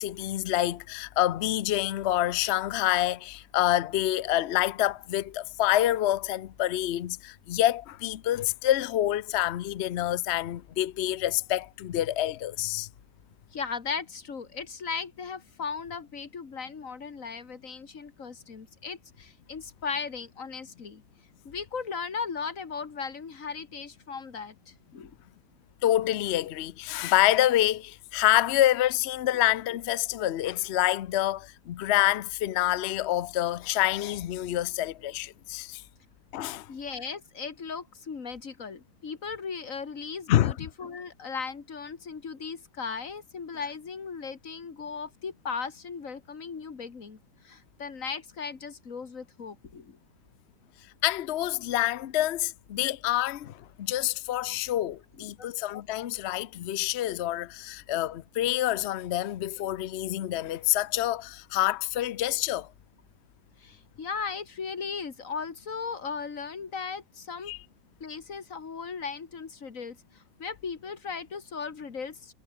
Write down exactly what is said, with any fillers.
cities like uh, Beijing or Shanghai, uh, they uh, light up with fireworks and parades, yet people still hold family dinners and they pay respect to their elders. Yeah, that's true. It's like they have found a way to blend modern life with ancient customs. It's inspiring, honestly. We could learn a lot about valuing heritage from that. Totally agree. By the way, have you ever seen the Lantern Festival? It's like the grand finale of the Chinese New Year celebrations. Yes, it looks magical. People re- uh, release beautiful lanterns into the sky, symbolizing letting go of the past and welcoming new beginnings. The night sky just glows with hope. And those lanterns, they aren't just for show. People sometimes write wishes or um, prayers on them before releasing them. It's such a heartfelt gesture. Yeah, it really is. Also, uh, learned that some places hold lanterns riddles where people try to solve riddles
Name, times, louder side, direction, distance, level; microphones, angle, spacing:
voice 1, 0.0-12.9 25.8-35.8 36.3-36.7 40.3-40.7 51.0-62.7 67.5-67.6, left 14 dB, 75° left, 0.6 m, -27 dB
voice 2, 13.5-21.0 21.4-25.2 36.7-47.2 47.4-50.0 55.2-55.5 63.6-67.5 68.0-72.3, left 5 dB, 45° left, 2.3 m, -37 dB
omnidirectional pair, 1.9 m